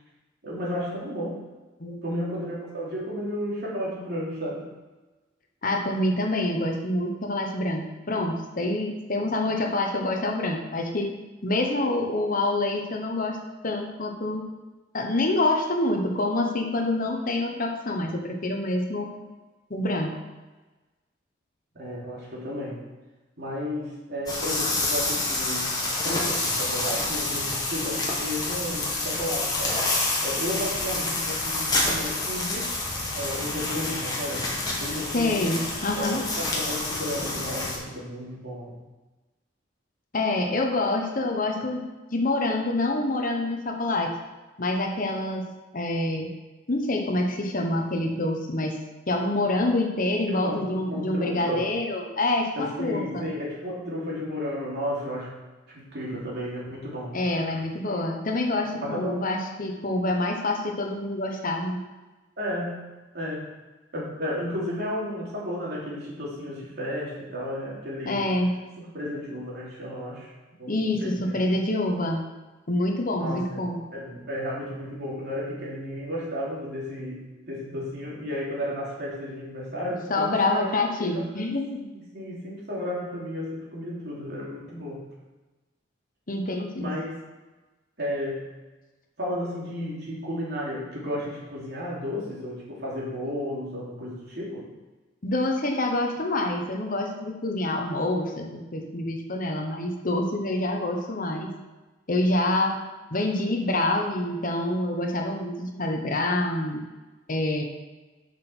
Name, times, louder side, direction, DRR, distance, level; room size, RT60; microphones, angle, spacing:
voice 1, 0.4-1.4 2.0-4.7 21.7-22.8 23.4-29.8 30.2-32.7 33.1-35.4 35.9-38.8 50.3-51.6 52.5-55.3 55.7-57.2 58.8-59.2 62.4-62.9 63.1-63.5 63.9-68.3 68.8-70.3 70.6-71.4 73.2-80.7 81.0-81.2 81.8-85.1 86.8-87.2 88.0-88.5 89.2-94.7, equal, 60° right, -5 dB, 3.2 m, -33 dB
voice 2, 5.6-11.1 11.4-13.4 13.6-14.4 14.9-19.1 19.7-20.2 35.1-36.2 40.1-41.8 42.1-44.1 44.6-45.4 45.7-46.3 46.7-48.8 49.1-53.3 57.1-61.8 68.0-68.5 70.7-72.2 72.7-73.8 80.1-81.8 86.3-86.9 95.2-101.5 102.1-102.8 103.1-106.8 107.3-107.6, left 2 dB, 45° left, 2 dB, 1.2 m, -26 dB
sound 1, 24.3-37.8, left 2 dB, 20° left, 1.8 m, -28 dB
7.3 x 6.2 x 6.3 m, 1.2 s
head